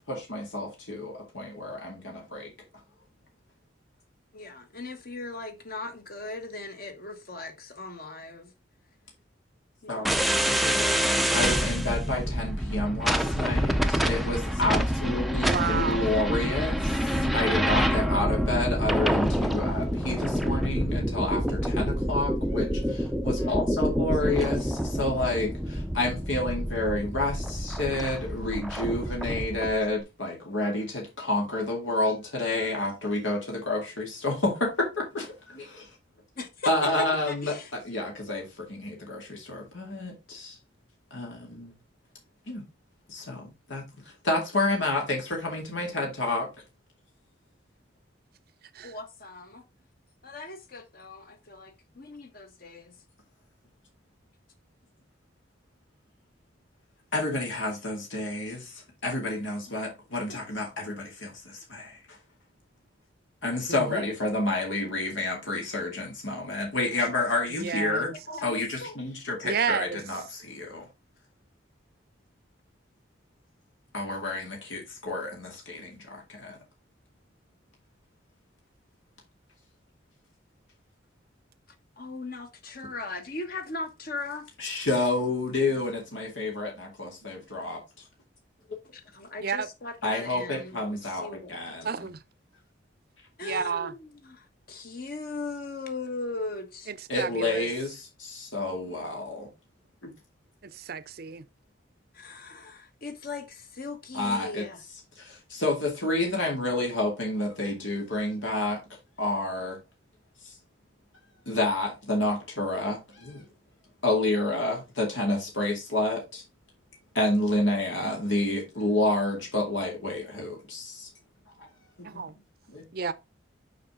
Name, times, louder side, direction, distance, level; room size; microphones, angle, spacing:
voice 1, 0.1-2.5 9.9-10.1 11.3-35.9 36.7-37.5 37.8-40.6 41.1-41.7 42.5-42.7 43.1-43.8 44.2-46.5 57.1-62.2 63.4-68.1 68.4-70.9 73.9-76.6 84.6-87.8 90.0-92.1 97.1-99.5 100.0-100.1 104.1-104.6 105.2-108.8 109.2-109.8 110.4-110.5 111.5-113.5 114.0-116.4 117.1-121.1 121.6-121.7 122.0-122.2 122.7-122.8, left 2 dB, 85° left, 2.3 m, -29 dB
voice 2, 4.3-8.5 9.8-11.6 24.0-24.5 36.4-36.7 37.0-37.7 48.8-49.6 50.2-52.9 60.3-60.4 68.1-69.0 82.0-84.4 88.9-91.6 93.4-96.9 102.1-104.8, left 3 dB, 50° left, 1.3 m, -39 dB
sound 1, 10.0-29.8, equal, ahead, 0.5 m, -27 dB
voice 3, 15.4-16.2 48.7-48.9 63.7-64.1 67.5-68.1 69.4-70.0 89.4-89.7 91.8-92.2 93.4-93.9 96.9-97.7 100.6-101.4 122.0-122.3 122.9-123.1, right 6 dB, 55° right, 0.6 m, -31 dB
6.6 x 5.2 x 3.7 m
head